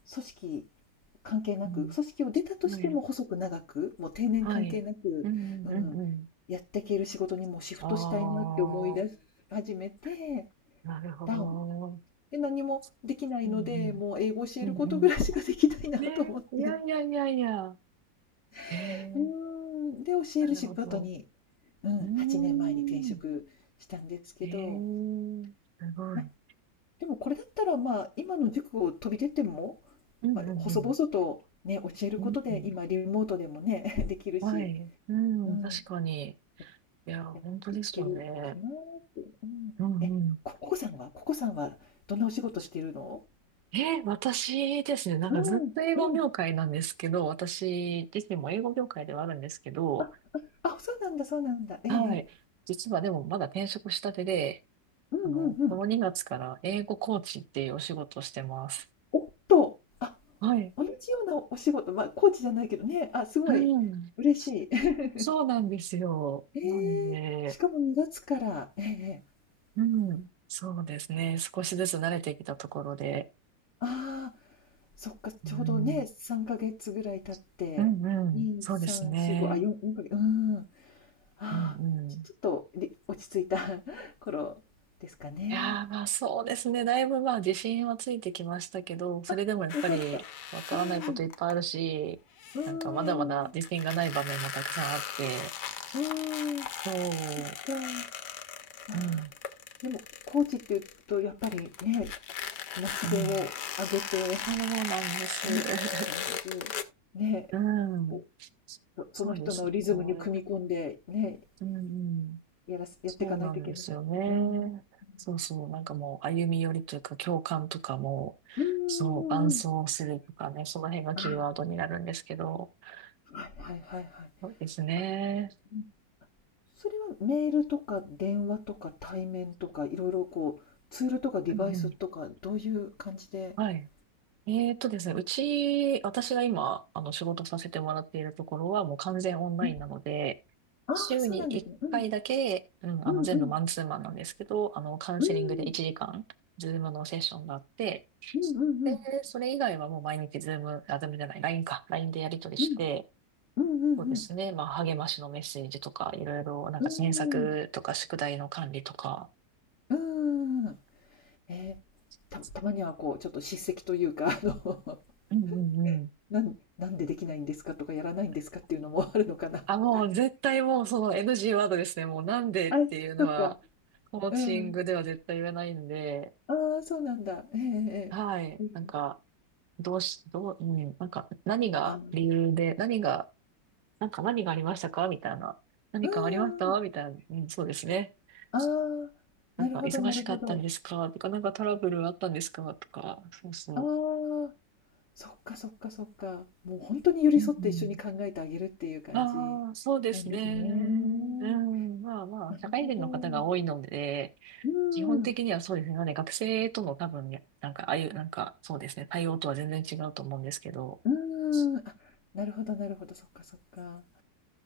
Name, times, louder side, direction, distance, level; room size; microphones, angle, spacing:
voice 1, 0.1-0.6 1.2-5.2 5.6-5.9 6.5-9.1 9.5-10.4 11.3-11.6 12.3-16.7 18.5-21.2 21.8-23.4 23.9-24.8 26.1-26.2 27.0-29.7 30.6-31.4 31.6-34.7 35.5-35.8 37.3-37.4 37.9-39.7 40.6-41.8 42.1-43.2 45.3-46.2 50.0-50.1 50.6-52.2 55.1-55.8 59.1-59.7 60.0-60.1 60.8-63.7 64.2-65.3 66.5-67.2 67.5-69.2 73.8-74.3 75.0-77.9 78.3-81.0 81.4-81.8 82.4-84.5 85.0-85.8 89.3-89.4 89.7-90.2 90.7-91.2 92.5-93.4 95.9-96.7 97.6-98.0 98.9-99.2 99.8-100.0 100.3-100.8 101.1-102.1 102.8-103.5 103.8-104.5 105.4-105.6 106.1-106.7 107.1-107.5 108.1-108.2 109.0-111.4 112.7-113.9 114.3-114.7 118.6-119.6 121.2-121.4 123.3-124.3 125.7-125.8 126.8-130.6 130.9-133.6 139.6-139.7 140.9-142.0 143.1-143.5 145.2-145.7 148.3-149.0 152.6-152.8 153.6-154.2 156.8-157.5 159.9-160.8 161.5-161.8 162.3-165.0 165.9-166.0 166.3-169.6 172.7-172.9 173.2-173.5 174.3-174.7 176.5-178.2 178.6-178.9 181.8-182.2 186.0-186.7 188.5-189.1 189.6-190.6 193.8-194.5 195.2-199.6 200.1-201.6 202.5-203.4 204.6-205.3 211.0-211.8 212.3-214.0, left 7 dB, 50° left, 1.0 m, -31 dB
voice 2, 2.7-3.0 4.4-4.8 5.2-6.3 7.8-9.0 10.8-12.0 13.4-14.0 14.6-15.1 16.0-17.8 18.7-19.3 20.5-21.1 22.0-23.2 24.4-26.3 30.2-30.9 32.2-32.7 34.4-36.3 36.6-36.8 37.1-38.5 39.8-40.4 43.7-50.0 51.9-52.2 52.7-54.6 55.2-58.8 60.4-60.7 63.5-64.1 65.2-67.5 69.8-73.3 75.4-76.1 77.8-79.6 81.5-82.3 85.5-90.2 90.5-92.2 92.7-95.5 96.8-97.5 98.9-99.3 103.0-103.4 104.5-106.1 107.5-108.8 109.2-110.2 111.6-112.4 113.2-114.8 115.3-118.6 118.9-123.1 124.4-125.5 131.5-131.9 133.6-133.9 134.5-140.3 141.0-141.6 141.9-146.2 146.6-148.3 148.9-153.0 154.1-159.3 165.3-166.1 169.7-173.5 174.1-176.3 178.1-179.1 179.8-183.2 184.0-185.5 185.9-188.1 188.3-188.4 189.6-193.8 197.4-198.0 199.1-204.6 204.9-211.0, right 10 dB, 70° right, 1.3 m, -32 dB
sound 1, 89.7-91.5 92.4-93.1 93.6-101.2 101.4-106.8, left 8 dB, 70° left, 1.3 m, -38 dB
15.5 x 6.4 x 2.4 m
omnidirectional pair, 2.0 m